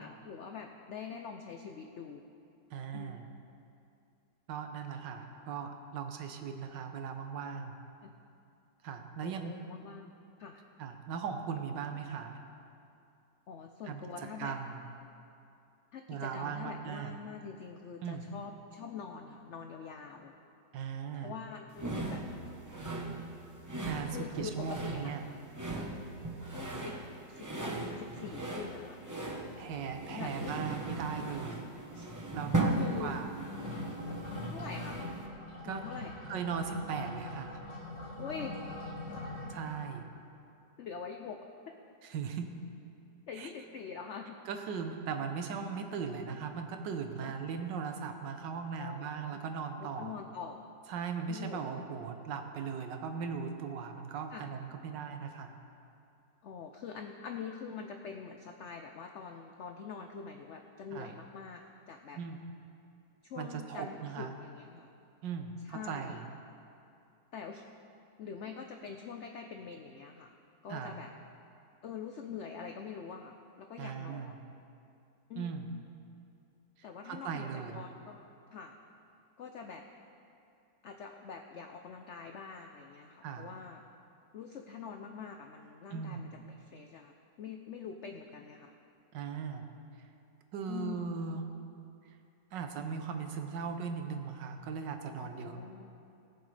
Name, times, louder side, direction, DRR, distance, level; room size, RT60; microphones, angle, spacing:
voice 1, 0.0-2.2 2.9-3.2 8.0-8.1 9.2-10.1 10.4-10.6 13.5-14.5 15.9-20.3 21.2-22.2 24.1-25.1 26.5-26.9 27.3-29.0 30.1-30.5 31.9-32.1 32.8-33.1 34.5-35.0 35.6-36.1 38.2-38.6 40.8-41.7 43.3-44.4 47.2-47.4 48.8-49.4 49.8-50.6 51.3-51.6 54.3-54.5 56.4-62.2 63.2-64.9 65.6-66.2 67.3-67.7 68.2-70.3 70.6-71.1 71.8-74.4 75.3-75.5 76.8-78.2 78.5-78.8 79.4-79.8 80.8-83.8 84.3-88.7 90.7-91.2 95.2-96.0, left 6 dB, 80° left, 4 dB, 0.6 m, -44 dB
voice 2, 2.7-3.3 4.5-7.8 8.8-9.6 10.8-12.4 13.9-14.0 14.4-14.8 16.1-17.1 18.0-18.3 20.7-21.3 23.9-25.2 29.6-31.7 32.3-33.3 35.6-35.8 36.2-37.6 39.5-40.1 42.1-42.5 43.3-43.5 44.5-50.1 50.9-55.5 60.9-61.1 62.1-62.4 63.4-64.3 65.2-66.3 70.7-71.0 73.8-74.4 75.4-75.7 77.0-77.8 83.2-83.5 85.9-86.3 89.1-89.6 90.5-91.5 92.5-95.6, right 6 dB, 85° right, 6 dB, 1.5 m, -38 dB
sound 1, 21.8-35.3, right 2 dB, 15° right, 0.6 m, -37 dB
sound 2, 33.6-39.7, left 2 dB, 55° left, 2.4 m, -43 dB
19.5 x 7.1 x 3.3 m, 2.6 s
omnidirectional pair, 1.9 m